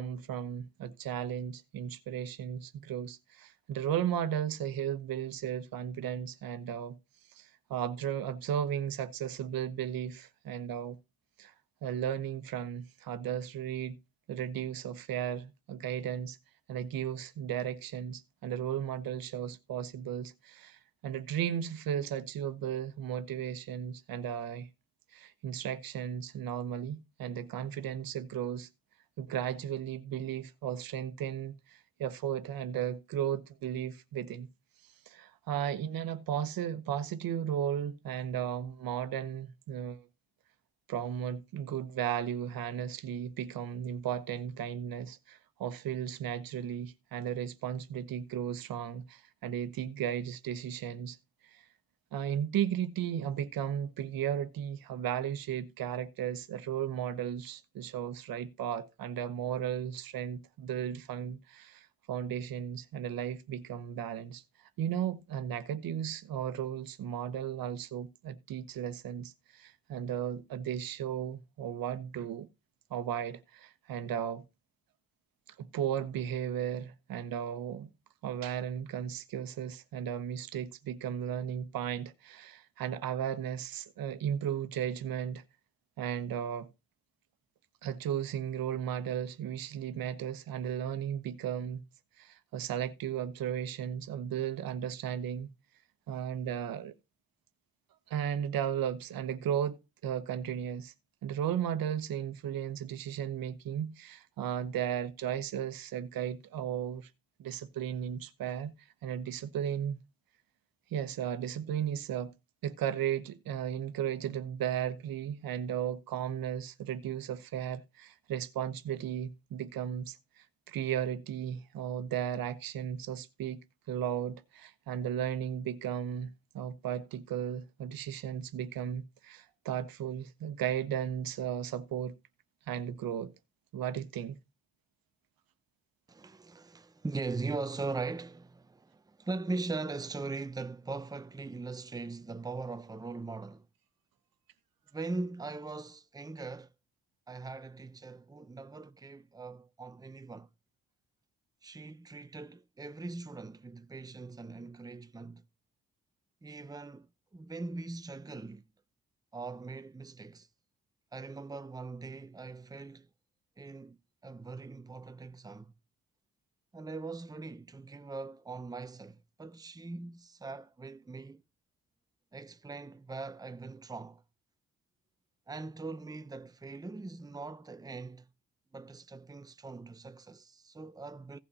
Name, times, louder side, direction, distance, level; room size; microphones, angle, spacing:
voice 1, 0.0-7.0 7.3-11.0 11.4-11.5 11.8-14.0 14.3-16.4 16.7-24.7 25.1-28.7 29.2-34.5 35.1-40.1 40.9-51.2 51.5-51.6 52.1-64.4 64.8-72.5 72.9-74.4 75.6-77.9 78.2-85.4 86.0-86.7 87.8-91.8 92.2-95.5 96.1-96.9 98.1-100.9 101.2-107.1 107.4-108.7 109.0-110.0 110.9-112.3 112.6-123.6 123.9-132.2 132.7-133.3 133.7-134.4, right 9 dB, 90° right, 1.0 m, -35 dB
voice 2, 136.1-143.7 144.9-146.7 147.3-150.5 151.6-155.4 156.4-158.6 159.3-160.5 161.1-163.1 163.6-164.0 164.2-165.7 166.7-171.4 172.3-174.2 175.5-178.2 178.7-181.4, right 3 dB, 10° right, 0.6 m, -41 dB
16.0 x 5.5 x 4.1 m
cardioid pair, 90°, 34 cm